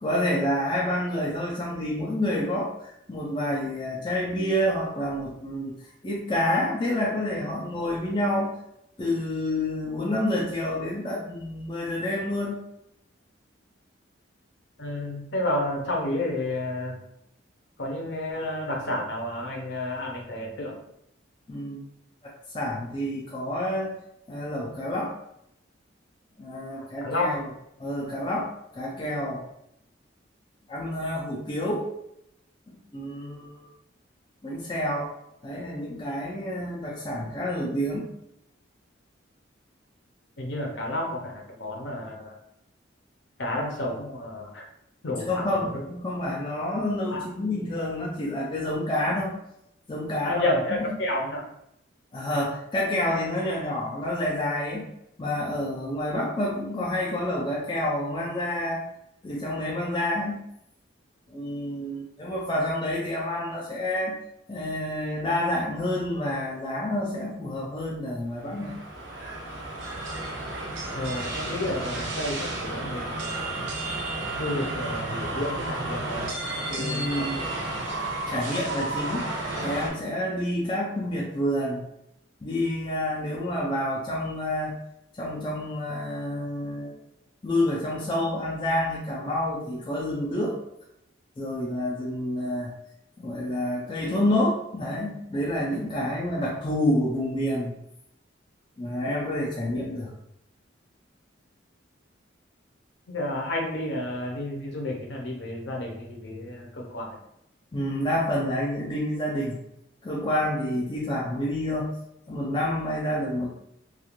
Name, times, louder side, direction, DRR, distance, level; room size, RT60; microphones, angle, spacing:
voice 1, 0.0-5.7 6.0-8.5 9.0-12.6 21.5-21.8 22.2-23.9 24.3-25.1 26.4-27.5 27.8-29.4 30.7-31.9 32.7-33.7 34.4-35.1 35.4-38.1 45.3-49.4 49.9-50.4 52.1-54.9 55.2-58.8 59.2-60.4 61.3-64.1 64.5-68.7 76.8-77.4 78.3-79.3 79.6-81.8 82.4-84.8 85.2-87.0 87.4-90.6 91.4-92.7 93.2-97.7 98.8-100.1 107.7-109.6 110.0-111.9 112.3-113.5, left 1 dB, 25° left, -4 dB, 0.3 m, -28 dB
voice 2, 14.8-17.0 17.8-20.8 26.7-27.4 40.4-42.4 43.4-44.6 45.0-45.7 47.1-47.3 50.2-51.5 70.9-73.5 74.4-76.4 76.7-77.3 103.1-107.2, left 1 dB, 65° left, 0 dB, 0.6 m, -31 dB
sound 1, 68.4-79.9, right 2 dB, 70° right, 0.6 m, -32 dB
2.4 x 2.3 x 2.9 m, 0.78 s
head